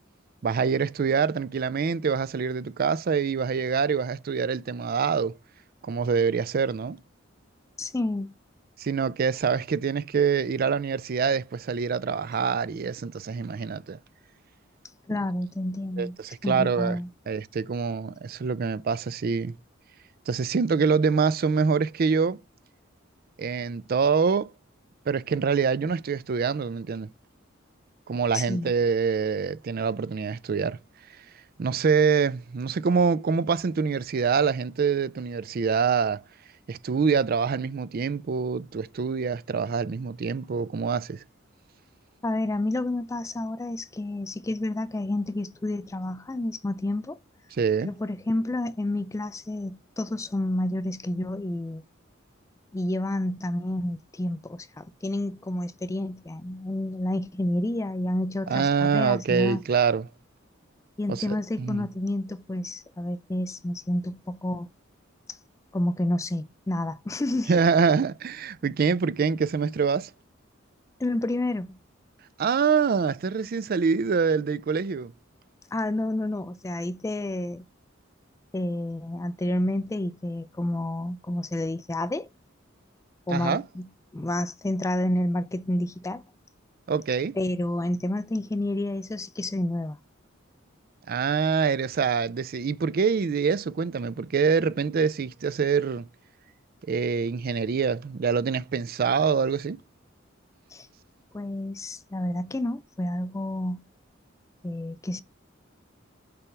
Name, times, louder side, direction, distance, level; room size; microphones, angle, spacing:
voice 1, 0.4-5.4 5.8-7.0 8.8-14.0 16.0-17.0 17.3-19.6 20.3-22.4 23.4-24.5 25.1-27.1 28.1-30.8 31.6-36.2 36.7-41.2 47.6-47.9 58.5-60.1 61.1-61.9 67.5-70.1 72.4-75.1 83.3-83.6 86.9-87.3 91.1-96.1 96.9-99.8, right 5 dB, 50° right, 0.4 m, -25 dB
voice 2, 7.8-8.3 15.1-16.2 16.4-17.1 28.3-28.7 42.2-47.2 47.8-51.8 52.7-59.6 61.0-64.7 65.3-65.4 65.7-67.5 71.0-71.8 75.7-77.7 78.5-82.3 83.3-86.2 87.4-90.0 100.7-100.9 101.3-103.9 104.6-105.2, left 1 dB, 15° left, 0.4 m, -29 dB
6.9 x 3.4 x 5.7 m
head